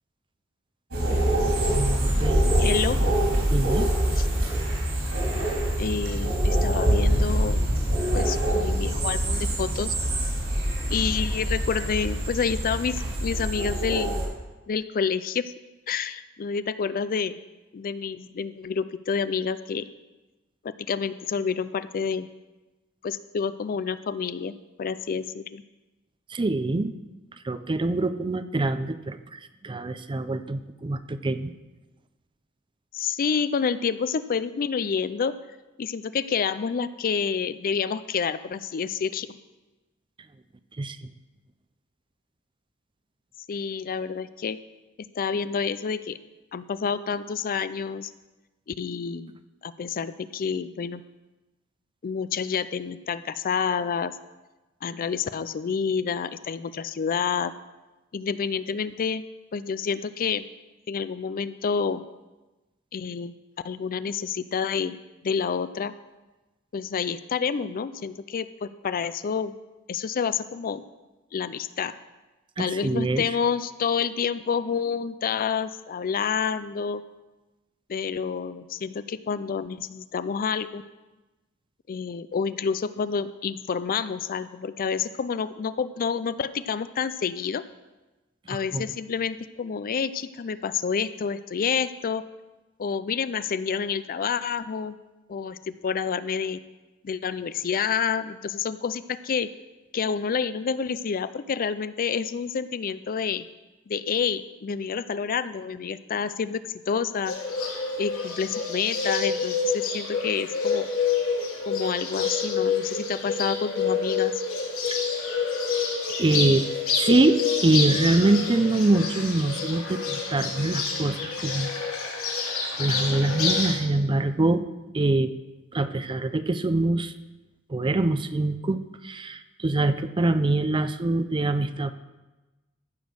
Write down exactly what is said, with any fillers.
Hello, Ujú. eh, estaba viendo pues mi viejo álbum de fotos y recordé, pues ahí estaban mis, mis amigas del, del colegio. No sé si te acuerdas de, de mis, de mi grupito de amigas que prácticamente se volvieron parte de, pues fuimos como una familia, por así decirlo. Sí, creo que era un grupo más grande, pero pues cada vez se ha vuelto un poco más pequeño. Sí, con el tiempo se fue disminuyendo y siento que quedamos las que debíamos quedar, por así decirlo. Este sí. Sí, la verdad es que estaba viendo eso de que han pasado tantos años y a pesar de que, bueno, muchas ya ten- están casadas, han realizado su vida, están en otra ciudad, independientemente, pues yo siento que en algún momento eh, alguna necesita de, de la otra, pues ahí estaremos, ¿no? Siento que pues para eso, eso se basa como la amistad. Tal vez no Así es. estemos todo el tiempo juntas, hablando, pero siento que cuando necesitamos algo, eh, o incluso cuando informamos algo, porque a veces como no, no, no, no practicamos tan seguido, a veces Ojo. simplemente es como, hey chicas, me pasó esto, esto y esto, o miren, me ascendieron en el trabajo, o estoy por graduarme de, de la universidad. Entonces son cositas que, que a uno la llenan de felicidad porque realmente es un sentimiento de, de, hey, mi amiga lo está logrando, mi amiga está siendo exitosa, eh, cumple sus metas, entonces siento que es como, como algo así, ¿no? No sé si te ha pasado con tus amigas. Eh, sí, y realmente no mucho, no solo que contarnos las cosas como, como las mismas, sin embargo, eh, a pesar de que somos o éramos cinco, tú sabes que para mí el lazo de amistad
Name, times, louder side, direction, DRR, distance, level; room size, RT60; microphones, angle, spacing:
sound 1, 0.9-14.2, right 1 dB, 80° right, 4.4 m, -24 dB
voice 1, 1.5-2.4 3.5-3.9 26.3-26.9 27.4-31.5 40.8-41.1 72.6-73.2 88.5-88.9 114.9-115.0 116.2-116.7 117.0-121.7 122.7-124.6 124.9-125.3 125.7-127.1 127.7-131.9, right 2 dB, 25° right, 12 dB, 0.5 m, -24 dB
voice 2, 2.6-3.0 4.2-4.3 5.8-7.6 8.0-9.9 10.9-14.2 14.7-15.5 15.9-17.4 17.7-19.9 20.6-22.3 23.0-25.6 32.9-35.3 35.8-39.4 43.5-44.6 45.2-46.2 46.5-48.1 48.7-51.0 52.0-54.2 54.8-57.5 58.1-59.2 59.5-60.4 60.9-62.0 62.9-63.3 63.6-65.0 65.2-65.9 66.7-69.5 69.9-70.8 71.3-71.9 72.6-77.0 77.9-80.8 81.9-87.6 88.5-92.2 92.8-95.0 95.3-96.6 97.0-99.5 99.9-103.4 103.9-106.6 106.9-107.3 108.0-110.9 111.7-114.3, left 6 dB, 40° left, 14 dB, 0.4 m, -28 dB
Bird, 107.3-123.7, left 5 dB, 75° left, 2.7 m, -28 dB
14.5 x 6.2 x 6.3 m, 1.1 s
head